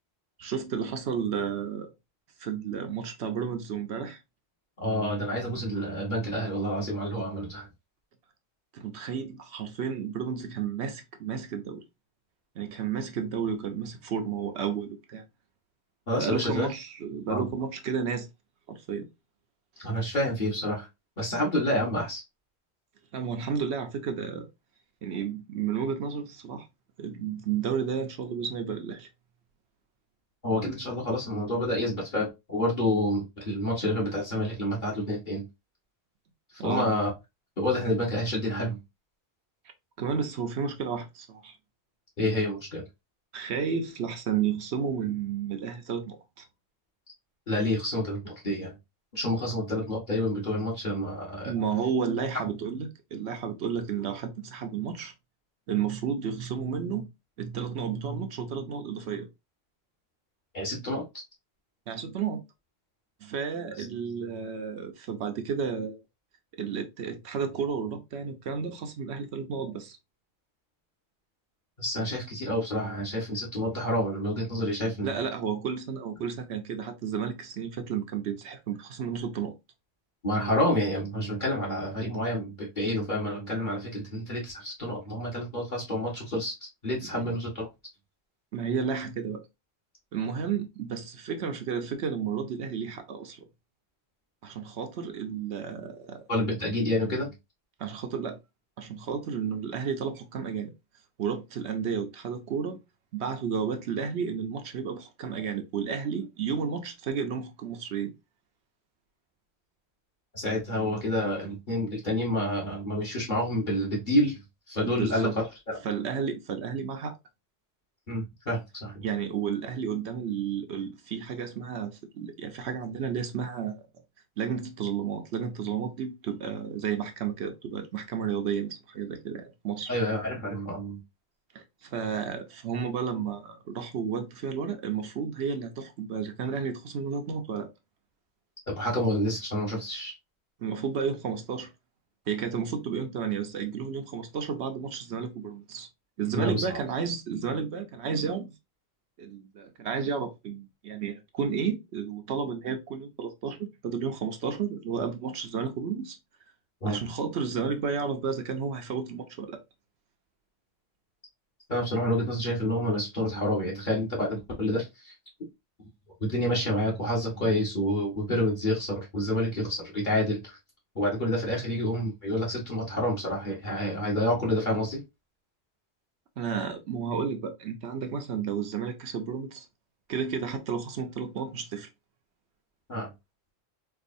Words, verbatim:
شفت اللي حصل آه، في الماتش بتاع بيراميدز امبارح؟ اه، ده انا عايز ابوس البنك الاهلي والله العظيم على اللي هو عمله ده. انت متخيل حرفيا بيراميدز كان ماسك ماسك الدوري، يعني كان ماسك الدوري وكان ماسك فورمه هو اول وبتاع. خلاص يا بقاله باشا كام ده. ماتش بقاله اه، كام ماتش كده نازل حرفيا. انا مش فاهم فيه بصراحه، بس الحمد لله يا عم احسن. لا هو الحمد لله على فكره ده، يعني من وجهة نظري الصراحه الدوري ده ان شاء الله باذن الله يبقى للاهلي. هو كده ان شاء الله خلاص الموضوع بدأ يثبت فعلا، وبرده الماتش اللي فات بتاع الزمالك لما تعادلوا اتنين اتنين اه فهم. واضح ان البنك الاهلي شادين حالهم. كمان بس هو في مشكله واحده الصراحه. ايه هي المشكله؟ خايف لحسن يخصموا من من الاهلي ثلاث نقط. لا، ليه خصموا ثلاث نقط ليه يعني؟ مش هم خصموا الثلاث نقط تقريبا بتوع الماتش لما ما هو اللائحة سحبوا؟ بتقول لك اللائحة بتقول لك إن لو حد انسحب من الماتش المفروض يخصموا منه الثلاث نقط بتوع الماتش وثلاث نقط إضافية. يعني ست نقط. يعني ست نقط. فال فبعد كده ال- اتحاد الكورة والرابطة يعني والكلام ده خصم الأهلي ثلاث نقط بس. بس انا شايف كتير قوي بصراحه، انا شايف ان ست نقط ده حرام، انا من وجهه نظري شايف ان لا لا هو كل سنة هو كل سنة كان كده، حتى الزمالك السنين اللي فاتت لما كان بينسحب كان بيتخصم منه ست نقط. ما حرام يعني. أنا مش بتكلم على فريق معين ب- بعينه، فاهم؟ انا بتكلم على فكره ان انت ليه تسحب ست نقط؟ ما هم ثلاث نقط خلاص بتوع الماتش وخلصت، ليه تسحب منه ست نقط؟ ما هي اللائحة كده بقى. المهم بس الفكرة مش في كده، الفكرة إن المرة دي الأهلي ليه حق أصلا. عشان خاطر ال طالب بالتأكيد يعني وكده. عشان خاطر لا عشان خاطر إن الأهلي طلب حكام أجانب، ورابطة الأندية واتحاد الكورة بعتوا جوابات للأهلي إن الماتش هيبقى بحكام أجانب، والأهلي يوم الماتش اتفاجئ إنهم حكام مصريين. ساعتها هو كده الاثنين التانيين ما ما مشوش معاهم بال- بالديل، فدول قال لك بالظبط. خلاص لا. فالأهلي فالأهلي مع حق. أمم، فاهمك صح. يعني والأهلي قدام ال... ال... في حاجة اسمها في... ال- يعني في حاجة عندنا اللي اسمها لجنة التظلمات. لجنة التظلمات دي بتبقى زي محكمة كده، بتبقى محكمة رياضية مثلا حاجة زي كده يعني في مصر. ايوه ايوه، عارف عارف اه. ف... فهم بقى لما راحوا ودوا فيها الورق المفروض هي اللي هتحكم بقى إذا كان الأهلي يتخصم منه ثلاث نقط ولا لأ. طب حكم ولا لسه؟ عشان انا ما شفتش. المفروض بقى يوم خمستاشر. هي كانت المفروض تبقى يوم تمانية بس أجلوها ليوم خمستاشر بعد ماتش الزمالك وبيراميدز. لا الزمالك بقى كان بصراحه. عايز الزمالك بقى كان عايز يعرف ال... كان عايز يعرف يعني هتكون إيه، وطلب إن هي تكون يوم تلتاشر بدل يوم خمستاشر اللي هو قبل ماتش الزمالك وبيراميدز، اه، عشان خاطر الزمالك بقى يعرف بقى إذا كان هو هيفوت الماتش ولا لأ. انا بصراحه من وجهه نظري شايف ان هم ناس بتوع حرام. يعني تخيل انت بعد كل ده والدنيا ماشيه معاك وحظك كويس و- وبيراميدز يخسر والزمالك يخسر يتعادل، وبعد كل ده في الاخر يجي يقوم يقول لك ست نقط. حرام بصراحه يعني، هي- هيضيعوا كل ده، فاهم قصدي؟ أنا ما هقول لك بقى، أنت عندك مثلا لو الزمالك كسب بيراميدز كده كده حتى لو خصموا الثلاث نقط مش هتفرق. اه،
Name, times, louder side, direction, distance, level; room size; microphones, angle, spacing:
voice 1, 0.4-1.9 2.4-4.2 8.7-11.8 12.6-15.2 16.2-18.3 18.7-19.1 23.1-24.5 25.0-26.7 27.0-29.1 36.6-36.9 40.0-41.6 43.3-46.4 51.4-55.1 55.7-57.1 57.4-59.3 61.9-62.4 63.2-66.0 66.6-70.0 75.0-79.5 87.0-87.3 88.5-89.4 90.1-93.4 94.4-96.2 97.8-98.4 98.8-100.7 101.2-102.8 103.1-108.1 114.8-115.4 115.8-117.2 119.0-123.8 124.4-129.9 131.5-137.7 140.6-141.7 142.3-145.9 146.2-148.5 149.2-156.2 156.8-159.6 176.4-179.7 180.1-181.9, right 6 dB, 80° right, 1.0 m, -32 dB
voice 2, 4.8-7.7 16.1-16.7 17.3-17.5 19.8-20.9 21.2-22.2 30.4-35.5 36.6-37.1 37.6-38.8 42.2-42.8 47.5-48.8 49.1-51.5 60.5-61.0 63.8-63.9 71.8-75.1 80.2-86.5 86.8-87.7 96.3-97.3 110.3-114.4 114.7-115.3 115.7-115.8 118.1-119.0 129.9-131.0 138.7-140.1 146.3-146.8 156.8-157.0 161.7-165.1 166.2-170.6 170.9-175.0 182.9-183.1, equal, 45° left, 1.4 m, -28 dB
4.6 x 2.4 x 2.6 m
omnidirectional pair, 1.1 m